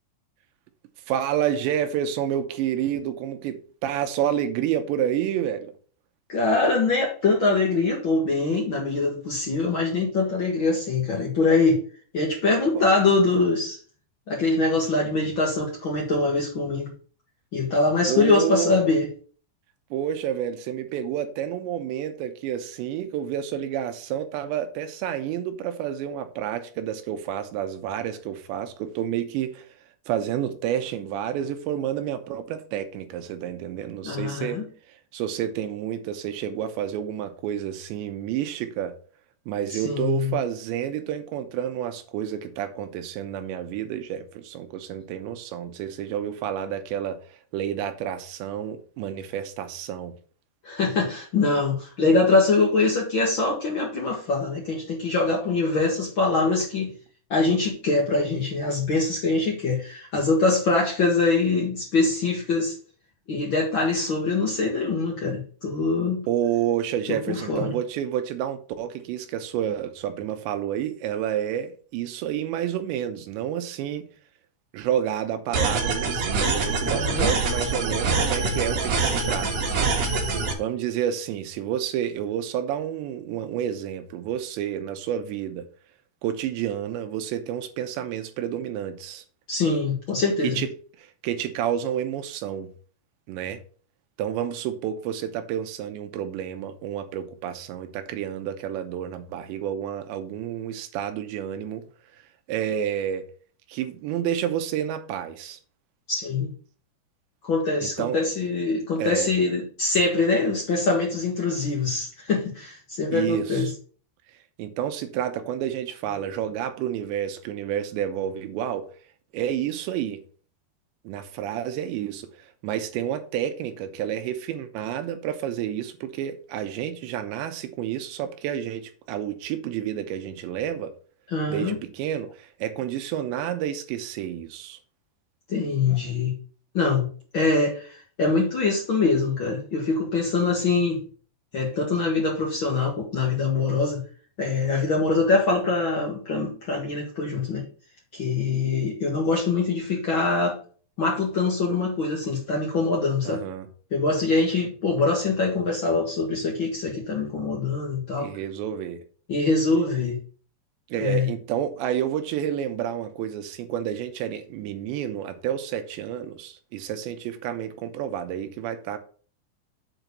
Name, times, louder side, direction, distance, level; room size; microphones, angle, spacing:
voice 1, 1.1-5.7 12.7-12.8 18.1-18.8 19.9-29.7 30.1-34.6 34.9-39.0 39.5-50.2 66.3-74.1 74.7-79.5 80.6-85.7 86.2-89.2 90.4-90.7 91.0-92.7 93.3-93.6 94.2-101.8 102.5-103.3 103.7-105.6 107.8-108.2 109.0-109.3 113.1-113.7 114.6-118.9 119.3-120.2 121.0-130.9 131.5-134.8 153.2-153.7 158.2-159.0 160.9-169.0, right 10 dB, 80° right, 3.1 m, -29 dB
voice 2, 6.3-11.8 12.1-13.8 14.3-16.9 17.5-19.1 34.0-34.6 39.8-40.3 50.6-56.9 57.3-62.7 63.3-66.2 67.1-67.8 76.8-77.3 89.5-90.6 106.1-106.5 107.4-113.7 131.3-131.8 135.5-136.3 136.7-141.0 141.5-144.0 144.4-147.6 148.1-150.6 151.0-153.4 153.9-158.3 159.3-160.2 161.0-161.3, left 3 dB, 80° left, 1.1 m, -23 dB
sound 1, 75.5-80.5, right 3 dB, 50° right, 2.1 m, -25 dB
7.9 x 4.5 x 6.6 m
omnidirectional pair, 5.1 m